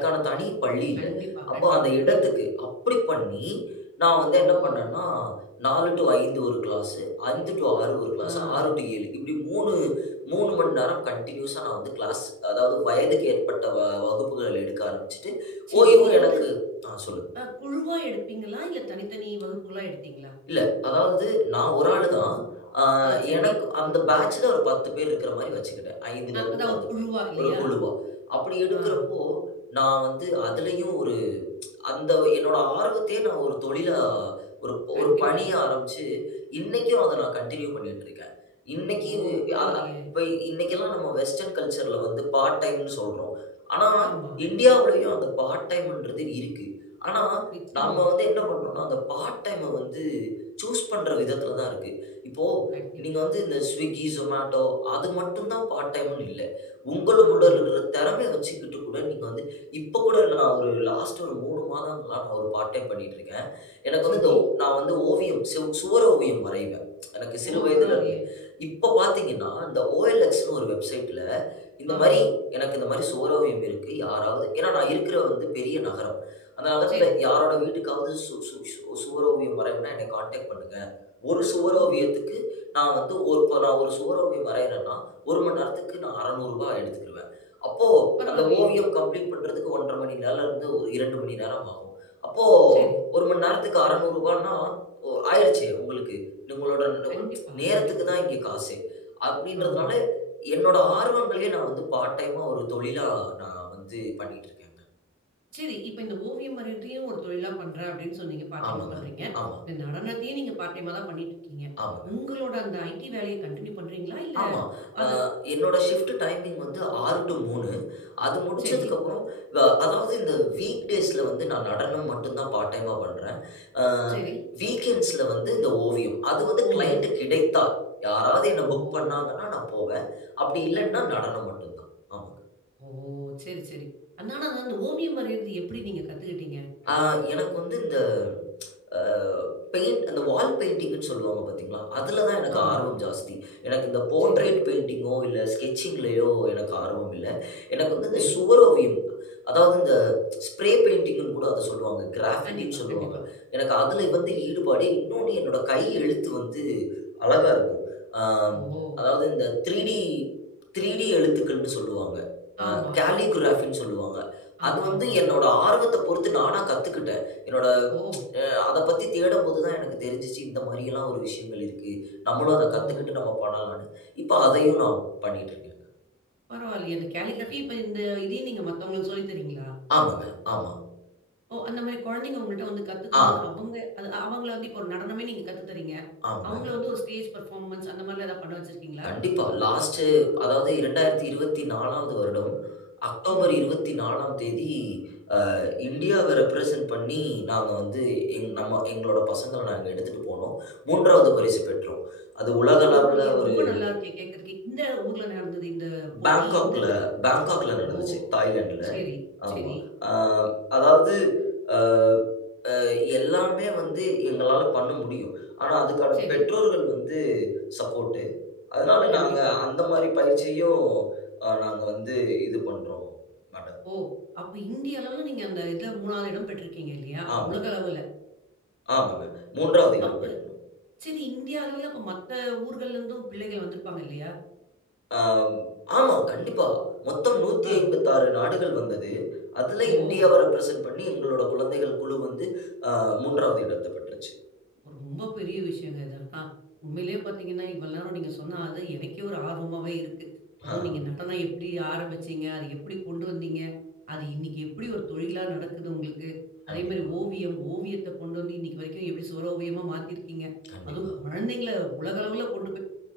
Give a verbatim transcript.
அதுக்கான தனி பள்ளி இல்ல. கண்டிப்பா, அப்போ அந்த கண்டிப்பா. இடத்துக்கு அப்படி பண்ணி, நான் வந்து என்ன பண்ணேன்னா, நாலு டூ ஐந்து ஒரு கிளாஸு, ஐந்து டூ ஆறு ஒரு கிளாஸ், ஆ. ஆறு டூ ஏழு இப்படி மூணு, மூணு மணி நேரம் கன்டினியூஸா நான் வந்து கிளாஸ் அதாவது வயதுக்கு ஏற்பட்ட வ வகுப்புகள் எடுக்க ஆரம்பிச்சுட்டு, சரி. ஓய்வு நீங்க வந்து எனக்கு ஆ சொல்லுங்க. அ குழுவா எடுப்பீங்களா? இல்ல தனித்தனி வகுப்புகளா எடுத்தீங்களா? இல்ல. அதாவது நான் ஒரு ஆளு தான். ஆ ஆ சரி. எனக்கு அந்த பேட்ச்ல ஒரு பத்து பேர் இருக்கிற மாரி வச்சுக்கிட்டேன். அ ஐந்திலிருந்து அதான் ஒரு பத்து பேர். குழுவா ஒரு இல்லையா? குழுவா. அப்படி ஆ. எடுக்கிறப்போ, நான் வந்து அதிலயும் ஒரு அந்த என்னோட ஆர்வத்தையே நான் ஒரு தொழிலா ஒரு ஒரு கண்டிப்பா. பணியா ஆரம்பிச்சு, இன்னைக்கும் அத நான் கன்டின்யூ பண்ணிட்டு இருக்கேன். ஓ! இன்னைக்கு அ பரவாயில்லையே! இப்ப இன்னைக்கெல்லாம் நம்ம வெஸ்டர்ன் கல்ச்சர்ல வந்து பார்ட் டைம்ன்னு சொல்றோம். ஆனா, ஆமா. இந்தியாவுலயும் அந்த பார்ட் டைம்ன்றது இருக்கு. ஆனா, நாம நிச்சயமா. வந்து என்ன பண்றோம்னா, அந்த பார்ட் டைம வந்து சூஸ் பண்ற விதத்தில தான் இருக்கு. இப்போ நீங்க கண்டிப்பா. வந்து இந்த Swiggy, Zomato அது மட்டும் தான் பார்ட் டைம்ன்னு இல்ல. உங்களுக்குள்ள ஆ. இருக்கிற திறமைய வச்சுக்கிட்டு கூட நீங்க வந்து இப்ப கூட நான் ஒரு லாஸ்ட் ஒரு மூணு மாதங்களா நான் ஒரு பார்ட் டைம் பண்ணிட்டு இருக்கேன். எனக்கு வந்து இந்த சரி. நான் வந்து ஓவியம் செவ் சுவர் ஓவியம் வரைவேன். எனக்கு ஓ! சிறு வயதில இருந்தே. பரவாயில்லையே! இப்ப பார்த்தீங்கன்னா, இந்த OLXன்னு ஒரு வெப்சைட்ல இந்த மாரி ஆ. எனக்கு இந்த மாரி சுவரோவியம் இருக்கு. யாராவது ஏன்னா நான் இருக்கிற வந்து பெரிய நகரம். அந்த நகரத்தில சரி. யாரோட வீட்டுக்காவது சு சு சு சுவரோவியம் வரையணும்னா என்னை கான்டாக்ட் பண்ணுங்க. ஒரு ஓ! சுவரோவியத்துக்கு நான் வந்து ஒரு இப்ப நான் ஒரு சுவரோவியம் வரையிறேன்னா, ஒரு மணி நேரத்துக்கு நான் ரூ. அறுநூறு எடுத்துக்கிருவேன். அப்போ அந்த பரவாயில்லையே! ஓவியம் கம்ப்ளீட் பண்றதுக்கு ஒன்றரை மணி நேரம்ல இருந்து ஒரு இரண்டு மணி நேரம் ஆகும். அப்போ சரி. ஒரு மணி நேரத்துக்கு ரூ. அறுநூறுனா ஓ ஆயிருச்சே உங்களுக்கு. உங்களோட கண்டிப்பா, நேரத்துக்கு கண்டிப்பா. தான் இங்க காசே. ஆமா. அப்படின்றதுனால என்னோட ஆர்வங்களையே நான் வந்து பார்ட் டைமா ஒரு தொழிலா நான் வந்து பண்ணிட்டு இருக்கேங்க. சரி. இப்ப இந்த ஓவியம் வரையறதையும் ஒரு தொழிலா பண்றேன் அப்படின்னு சொன்னீங்க. பார்ட் டைமா ஆமாங்க. பண்றீங்க. ஆமா, இந்த நடனத்தையும் நீங்க பார்ட் டைமா தான் பண்ணிட்டு இருக்கீங்க. ஆமாங்க. உங்களோட அந்த ஐடி வேலைய கன்டின்யூ பண்றீங்களா? இல்ல ஆமா. அ அது என்னோட ஷிஃப்ட் டைமிங் வந்து ஆறு டூ மூணு அது சரி. முடிச்சதுக்கப்புறம் வ அதாவது இந்த வீக் டேஸ்ல வந்து நான் நடனம் மட்டும் தான் பார்ட் டைமா பண்றேன். அ சரி. வீக்கெண்ட்ஸ்ல வந்து இந்த ஓவியம். அது வந்து கிளையன்ட் ஓவியம். கிடைத்தால், யாராவது என்ன புக் ஓ! பண்ணாங்கன்னா நான் போவேன். அப்படி இல்லன்னா நடனம் மட்டும் தான். ஆமாங்க. ஓ! சரி, சரி. ஆனா அந்த ஓவியம் வரையறது எப்படி நீங்க கத்துக்கிட்டீங்க? ஆ எனக்கு வந்து இந்த அ பெயிண்ட் அந்த வால் பெயிண்டிங்ன்னு சொல்லுவாங்க பார்த்தீங்களா? அதில தான் எனக்கு ஆமா. ஆர்வம் ஜாஸ்தி. எனக்கு இந்த சரி, போர்ட்ரெய்ட் பெயிண்டிங்கோ, இல்ல ஸ்கெட்சிங்லயோ எனக்கு ஆர்வம் இல்ல. எனக்கு வந்து இந்த சரி. சுவரோவியம், அதாவது இந்த ஸ்ப்ரே பெயிண்டிங்ன்னு கூட அத சொல்லுவாங்க. கிராஃபிட்டின்னு கண்டிப்பா, சொல்லுவாங்க. கண்டிப்பா. எனக்கு அதில வந்து ஈடுபாடு. இன்னொன்னு என்னோட கை எழுத்து வந்து அழகா இருக்கும். ஆ ஓ! அதாவது இந்த த்ரீ டி த்ரீ டி எழுத்துக்கள்ன்னு சொல்லுவாங்க. அ ஆமா. காலிகிராஃபின்னு சொல்லுவாங்க. அது ஆமா, வந்து ஆமா. என்னோட ஆர்வத்த பொறுத்து நானா கத்துக்கிட்டேன். என்னோட ஓ! அ அத பத்தி தேடும்போது தான் எனக்கு தெரிஞ்சுச்சு, இந்த மாரியெல்லாம் ஒரு விஷயங்கள் இருக்கு. நம்மளும் அத ஓ! கத்துக்கிட்டு நம்ம பண்ணலான்னு. இப்ப அதையும் நான் பண்ணிட்டு இருக்கேங்க. பரவாயில்லையே. அந்த காலிகிராஃபி இப்ப இந்த இதையும் நீங்க மத்தவங்களுக்கு சொல்லி தரீங்களா? ஆமாங்க. ஆமா. ஓ! அந்த மாரி குழந்தைங்க உங்கள்ட்ட வந்து ஆ. கத்துக்கும்போது, அவங்க அது அவங்கள வந்து இப்போ ஒரு நடனமே நீங்க கத்து தர்றீங்க. அவங்கள ஆமாங்க. வந்து ஒரு ஸ்டேஜ் பெர்ஃபார்மன்ஸ் அந்த மாரிலாம் ஏதாவது பண்ண வச்சிருக்கீங்களா? கண்டிப்பா. லாஸ்ட்டு அதாவது இரண்டாயிரத்து இருபத்தி நான்காவது வருடம் அக்டோபர் ம். இருபத்தி நான்காம் தேதி அ இந்தியாவ ரெப்ரசன்ட் பண்ணி நாங்க வந்து எங் நம்ம எங்களோட பசங்கள நாங்க எடுத்துட்டு போனோம். மூன்றாவது பரிசு பெற்றோம். அது உலக அளவுல பரவாயில்லையே! ஒரு ரொம்ப நல்லா இருக்கே கேட்கறதுக்கு. எந்த ஊர்ல நடந்தது இந்த போட்டி? எந்த பேங்காக்ல பேங்காக்ல ஓ! நடந்துச்சு. தாய்லாந்துல. சரி, ஆமா. சரி. ஆ அதாவது அ அ எல்லாமே வந்து எங்களால பண்ண முடியும். ஆனா, அதுக்கான சரி. பெற்றோர்கள் வந்து சப்போர்ட்டு. அதனால நாங்க கண்டிப்பா. அந்த மாரி பயிற்சியும் அ நாங்க வந்து இது பண்றோம் மேடம். ஓ! அப்ப இந்திய அளவுல நீங்க அந்த இதுல மூணாவது இடம் பெற்றிருக்கீங்க இல்லையா? உலக ஆமாங்க. அளவுல. ஆமாங்க. மூன்றாவது இடம் அப்ப பெற்றோம். சரி இந்திய அளவுல அப்ப மத்த ஊர்கள்ல இருந்தும் பிள்ளைகள் வந்திருப்பாங்க இல்லையா? ஆம், ஆமா, கண்டிப்பா. மொத்தம் நூற்று ஆ. ஐம்பத்தி ஆறு நாடுகள் வந்தது. அதுல ஓ! இந்தியாவ ரெப்ரசன்ட் பண்ணி எங்களோட குழந்தைகள் குழு வந்து அ மூன்றாவது இடத்த பெற்றுச்சு. ரொம்ப பெரிய விஷயங்க இது. ஆனா, உண்மையிலேயே பார்த்தீங்கன்னா, இவ்வளவு நேரம் நீங்க சொன்ன அது எனக்கே ஒரு ஆர்வமாவே இருக்கு. அதுவும் நீங்க நடனம் எப்படி ஆரம்பிச்சீங்க? அது எப்படி கொண்டு வந்தீங்க? அது இன்னைக்கு எப்படி ஒரு தொழிலா நடக்குது உங்களுக்கு? அதேமாரி கண்டிப்பா, ஓவியம், ஓவியத்த கொண்டு வந்து இன்னைக்கு வரைக்கும் எப்படி சுவரோவியமா மாத்தியிருக்கீங்க? அதுவும் கண்டிப்பா. குழந்தைங்கள உலக அளவுல கொண்டு போய்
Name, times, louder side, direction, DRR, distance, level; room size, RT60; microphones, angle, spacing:
voice 1, 0.0-1.2 1.5-3.6 4.0-10.0 10.2-16.6 16.8-17.2 20.5-26.6 27.4-27.9 28.3-29.4 29.7-31.4 31.8-34.3 34.6-36.2 36.5-38.3 38.7-39.9 40.1-43.4 43.7-46.7 47.0-47.5 47.7-50.3 50.6-51.9 52.4-52.7 53.0-56.5 56.8-59.4 59.7-66.8 67.1-68.1 68.6-71.5 71.8-76.1 76.6-80.9 81.2-82.4 82.7-87.2 87.6-91.8 92.2-94.8 95.0-97.2 97.5-98.8 99.2-100.1 100.4-104.4 108.6-109.0 109.3-109.5 111.8-112.0 114.3-114.7 115.0-119.2 119.5-124.2 124.6-130.1 130.4-131.7 132.1-132.3 136.9-138.4 138.9-149.0 149.5-153.2 153.5-156.9 157.2-157.8 158.1-158.7 159.0-160.3 160.7-162.3 162.6-164.3 164.6-167.9 168.3-173.9 174.2-175.6 179.9-180.8 183.1-183.5 186.2-186.7 189.0-192.7 193.0-202.0 202.3-203.8 206.1-209.0 209.4-209.7 210.0-212.3 212.6-218.3 218.7-221.1 221.4-223.1 223.5-223.7 227.3-227.5 228.9-230.1 235.1-244.3 250.6-250.9 256.7-256.8 260.7-260.9, left 1 dB, 55° left, 2 dB, 1.4 m, -24 dB
voice 2, 1.0-1.8 2.0-2.2 4.4-4.8 8.2-8.7 15.7-16.4 17.3-20.3 23.0-23.6 26.3-27.7 28.7-29.0 34.9-35.4 39.0-40.1 44.0-44.4 47.5-48.0 52.7-53.0 57.2-57.6 64.0-64.4 67.4-68.2 71.9-72.3 76.9-77.1 81.7-82.0 88.2-88.7 92.7-92.9 97.1-98.1 99.6-100.0 105.5-109.3 109.6-111.7 112.0-114.6 114.9-115.2 118.6-118.9 124.1-124.4 126.6-127.0 128.7-129.3 130.7-131.2 132.8-133.9 134.2-136.7 142.5-142.9 144.2-144.5 148.1-148.4 152.4-153.2 153.9-154.2 158.5-159.0 162.6-163.0 164.6-165.2 167.9-168.2 172.7-173.2 176.5-179.7 181.5-186.0 186.4-189.1 193.3-193.5 202.9-207.0 207.8-208.3 208.9-209.2 209.5-209.8 216.2-216.4 219.1-219.6 223.8-224.1 224.3-228.0 230.2-230.4 231.0-234.4 237.6-237.8 239.8-240.2 244.9-246.5 246.8-250.1 250.6-253.7 254.1-256.3 256.7-260.5 260.8-262.8, right 1 dB, 45° right, 2 dB, 1.7 m, -33 dB
7.3 x 6.1 x 2.3 m, 0.89 s
head